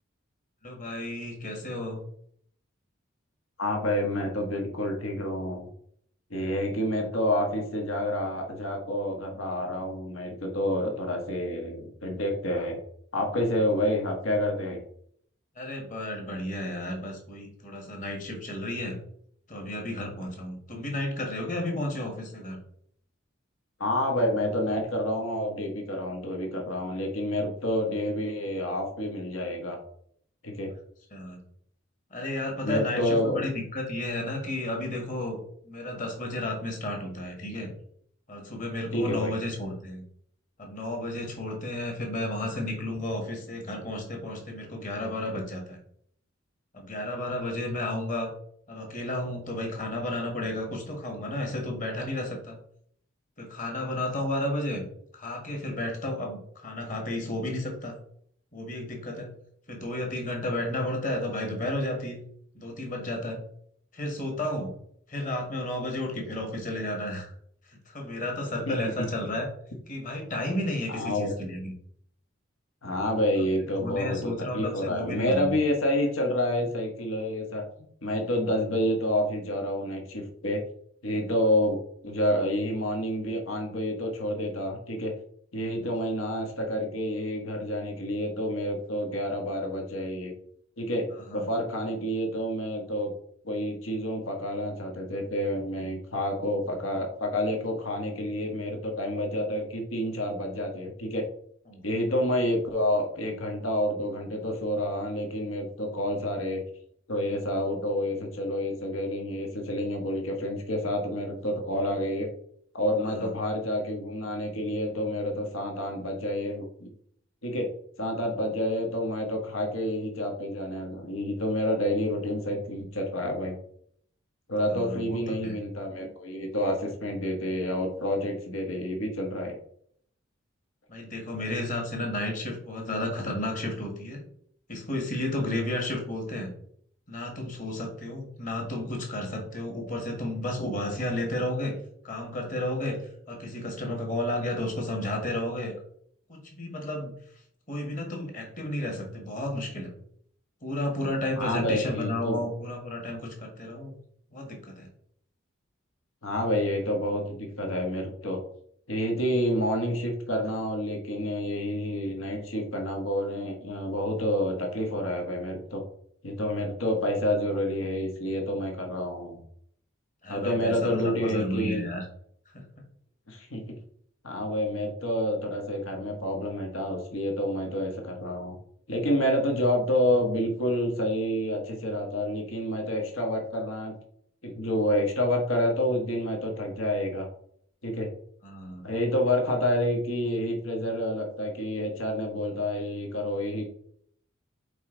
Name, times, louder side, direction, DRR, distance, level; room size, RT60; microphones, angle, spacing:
voice 1, 0.6-2.0 15.5-19.0 19.5-22.6 31.1-31.4 32.1-35.4 35.6-37.7 38.3-40.0 40.6-45.8 46.7-48.3 48.7-52.6 53.4-54.8 55.1-57.9 58.5-59.3 59.7-62.2 62.5-63.4 63.9-64.7 65.1-67.3 67.9-69.5 69.9-71.7 73.7-75.6 85.8-85.9 91.3-91.4 101.7-101.8 113.0-113.3 124.6-125.6 130.9-134.2 134.7-136.5 137.1-141.7 142.0-145.7 146.3-147.1 147.7-149.9 150.6-154.0 154.3-154.9 170.2-172.0 172.5-172.6 188.4-188.9, left 1 dB, 40° left, 2 dB, 1.7 m, -32 dB
voice 2, 3.6-5.7 6.3-12.8 13.1-14.8 23.8-29.8 30.4-30.7 32.6-33.4 38.9-39.3 68.7-69.1 70.9-71.3 72.8-80.6 81.0-81.8 82.0-85.1 85.5-90.3 90.8-91.1 91.3-93.1 93.4-101.2 101.8-106.6 107.1-112.3 112.7-116.9 117.4-117.7 118.0-123.6 124.5-129.5 151.4-152.4 156.2-158.4 158.9-165.8 166.2-169.4 170.3-171.9 173.3-173.7 174.2-178.5 178.9-183.9 184.4-187.3 187.8-188.1 188.8-193.7, left 1 dB, 80° left, 2 dB, 1.4 m, -28 dB
5.4 x 4.8 x 3.9 m, 0.64 s
head